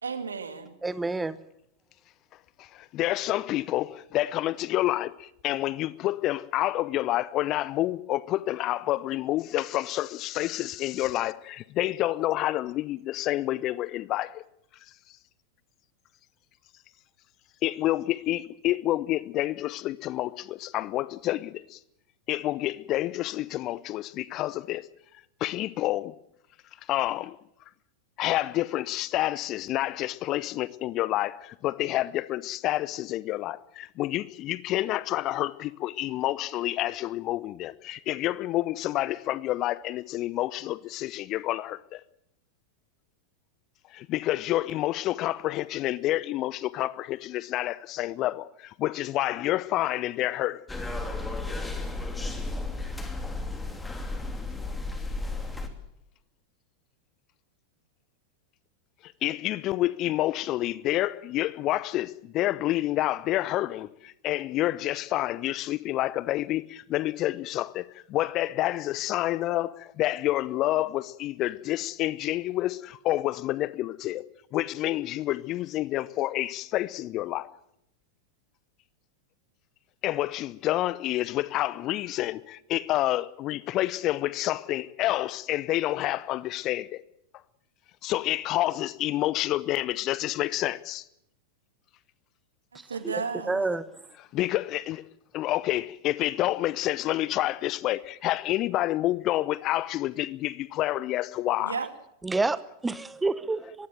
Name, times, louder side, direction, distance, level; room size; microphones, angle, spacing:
voice 1, 0.0-0.8 92.7-93.6 101.6-101.9, right 5 dB, 75° right, 2.3 m, -33 dB
voice 2, 0.8-1.4 93.0-93.8 102.2-103.9, right 3 dB, 10° right, 0.8 m, -29 dB
voice 3, 2.9-14.4 17.6-21.6 22.3-24.8 25.4-26.1 26.9-27.3 28.2-42.0 43.9-48.5 48.8-50.6 59.2-74.2 74.5-77.5 80.0-87.0 88.0-91.0 94.3-95.0 95.3-101.8, left 15 dB, 35° left, 0.8 m, -28 dB
sound 1, 50.7-55.7, left 2 dB, 10° left, 2.8 m, -33 dB
22.0 x 16.0 x 9.1 m
figure-of-eight pair, 90°, 0 cm